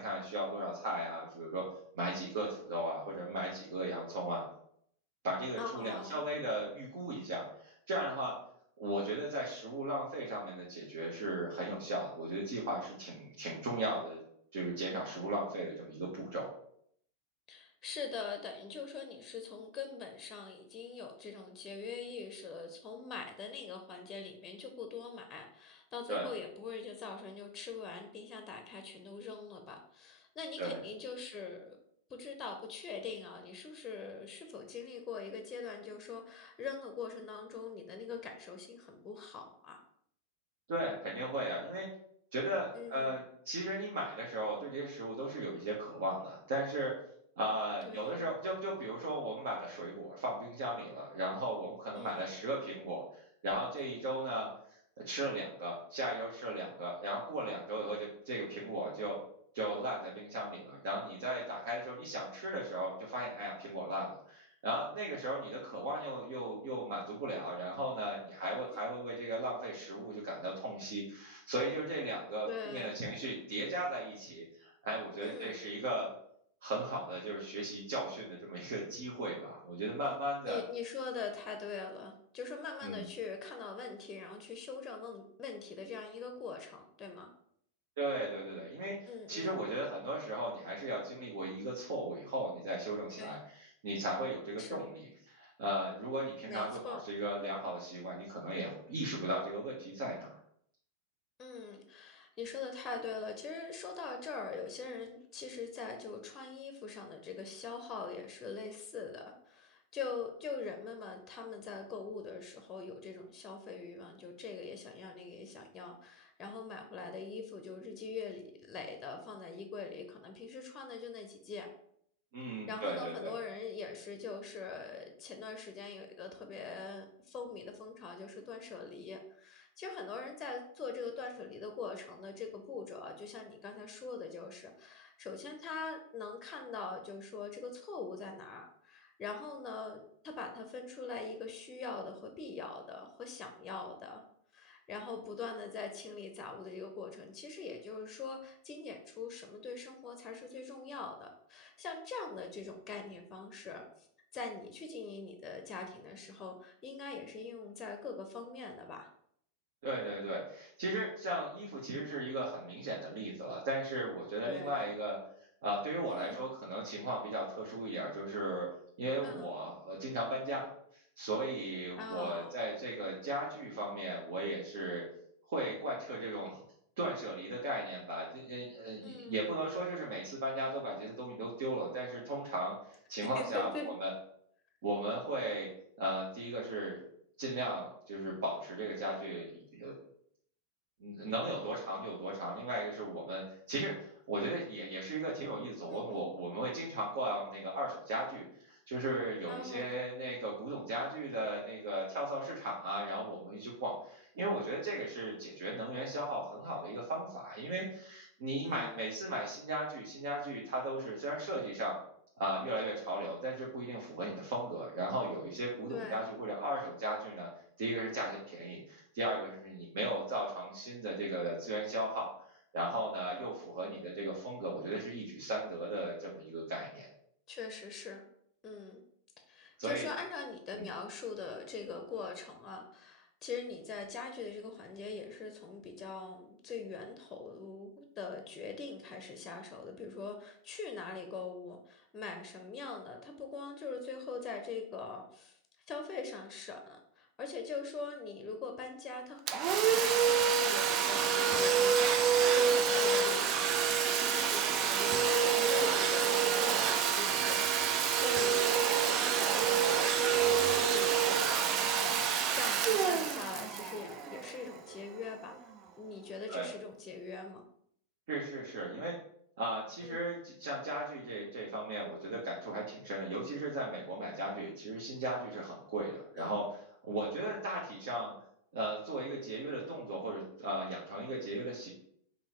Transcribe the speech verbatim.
看需要多少菜啊，比如说买几个土豆啊，或者买几个洋葱啊，把这个数量稍哦，微的预估一下儿这样的话，我觉得在食物浪费上面的解决是很有效的。我觉得计划是挺挺重要的，就是减少食物浪费的这么一个步骤。是的，等于就是说你是从根本上已经有这种节约意识了，从买的那个环节里面就不多买，到最后对也不会就造成就吃不完，冰箱打开全都扔了吧？那你肯对。定就是不知道、不确定啊，你是不是是否经历过一个阶段，就是说扔的过程当中，你的那个感受性很不好啊？对，肯定会啊，因为觉得呃，嗯，其实你买的时候对这些食物都是有一些渴望的，但是呃，有的时候对，就就比如说我们买了水果放冰箱里了，然后我们可能买了嗯，十个苹果，然后这一周呢呃吃了两个，下一周吃了两个，然后过了两周以后就这个苹果就就烂在冰箱里了，然后你再打开的时候，你想吃的时候就发现，哎呀，苹果烂了。然后那个时候你的渴望又又又满足不了，然后呢，你还会还会为这个浪费食物就感到痛惜，所以就这两个负面的对，情绪叠加在一起，哎，我觉得这嗯。是一个很好的就是学习教训的这么一个机会吧。我觉得慢慢的，你你说的太对了，就是慢慢的嗯，去看到问题，然后去修正问问题的这样一个过程，对吗？对对对对，因为其实嗯嗯，我觉得很多时候你还是要经历过一个错误以后，你再修正起来，对，你才会有这个是，动力。呃，如果你平常就保没错儿。持一个良好的习惯，你可能也意识不到这个问题在哪儿。嗯，你说的太对了。其实说到这儿，有些人其实在就穿衣服上的这个消耗也是类似的。就就人们嘛，他们在购物的时候有这种消费欲望，就这个也想要，那个也想要，然后买回来的衣服就日积月累的放在衣柜里，可能平时穿的就那几件。嗯，然后呢，对对对，很多人也是，就是前段时间有一个特别风靡的风潮，就是断舍离。其实很多人在做这个断舍离的过程的这个步骤啊，就像你刚才说的，就是首先他能看到，就是说这个错误在哪儿，然后呢，他把它分出来一个需要的和必要的和想要的，然后不断的在清理杂物的这个过程，其实也就是说精简出什么对生活才是最重要的。像这样的这种概念方式，在你去经营你的家庭的时候，应该也是应用在各个方面的吧？对对对。其实像衣服其实是一个很明显的例子了，但是我觉得另外对，一个，呃，对于我来嗯说可能情况比较特殊一点儿，就是因为嗯，我呃经常搬家，所以我哦，在这个家具方面，我也是会贯彻这种断舍离的概念吧。这呃呃，也嗯，不能说就是每次搬家都把这些东西都丢了，但是通常情况下，我们我们会呃，第一个是尽量就是保持这个家具呃嗯，能有多长就有多长。另外一个是我们其实我觉得也也是一个挺有意思，我我我们会经常逛那个二手家具，就是有一哦，些那个古董家具的那个跳蚤市场啊，然后我们会去逛。因为我觉得这个是解决能源消耗很好的一个方法，因为你买嗯，每次买新家具，新家具它都是虽然设计上啊、越来越潮流，但是不一定符合你的风格。然后有一些古董家对，具或者二手家具呢，第一个是价钱便宜，第二个是你没有造成新的这个资源消耗，然后呢又符合你的这个风格，我觉得是一举三得的这么一个概念。确实是，嗯。就是说所以，按照你的嗯，描述的这个过程啊，其实你在家具的这个环节也是从比较最源头的决定开始下手的。比如说去哪里购物，买什么样的，它不光就是最后在这个消费上省，而且就是说你如果搬家，它很多东西它是有一个提前的一个安排的，比如说你自己可能有一个热水的这个保养机制。或者你自己可能有一个抽油烟机的这个保养，这样分散下来，其实也也是一种节约吧？你觉得这是一对。种节约吗？是是是，因为啊、其嗯，实就像家具这这方面，我觉得感触还挺深的，尤其是在美国买家具，其实新家具是很贵的。然后我觉得大体上，呃，做一个节约的动作，或者呃养成一个节约的习。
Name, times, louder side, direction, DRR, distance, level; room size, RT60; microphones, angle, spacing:
voice 1, 0.0-1.6 1.9-4.4 5.2-8.3 8.8-14.2 14.5-16.5 26.1-26.3 30.6-30.8 40.7-41.9 42.3-46.9 47.4-54.5 55.0-59.2 59.5-76.1 76.6-80.6 82.8-83.0 88.0-89.0 89.3-95.1 95.3-100.3 122.3-123.3 159.8-165.2 165.6-168.7 169.0-175.0 175.5-176.6 177.0-183.7 184.0-184.1 184.8-185.7 186.0-187.0 187.4-189.9 191.0-193.4 193.7-211.9 212.4-217.5 217.8-227.1 229.8-230.1 230.7-230.8 266.5-266.7 268.3-269.1 269.6-278.3 278.7-281.9, right 1 dB, 55° right, -3 dB, 1.0 m, -37 dB
voice 2, 5.6-6.2 17.5-31.8 32.1-39.8 42.7-43.2 47.8-48.3 51.9-52.3 68.7-68.8 72.5-73.0 75.2-75.6 80.4-87.3 89.1-89.6 93.2-93.4 94.6-94.8 96.5-97.0 101.4-118.4 118.7-121.7 122.7-144.2 144.5-154.1 154.3-159.1 164.4-164.9 166.1-166.5 169.2-169.5 172.0-172.5 179.0-179.4 183.3-183.9 195.9-196.3 199.5-199.9 208.6-209.0 215.9-216.3 227.5-228.3 228.6-229.0 229.5-245.6 245.9-249.6 249.8-265.5 266.0-267.6 270.0-270.2 276.4-276.6, left 5 dB, 25° left, 4 dB, 0.6 m, -43 dB
Domestic sounds home sounds, 249.5-264.9, right 7 dB, 35° right, 0.4 m, -28 dB
5.4 x 2.6 x 3.0 m, 0.66 s
figure-of-eight pair, 90°, 0 cm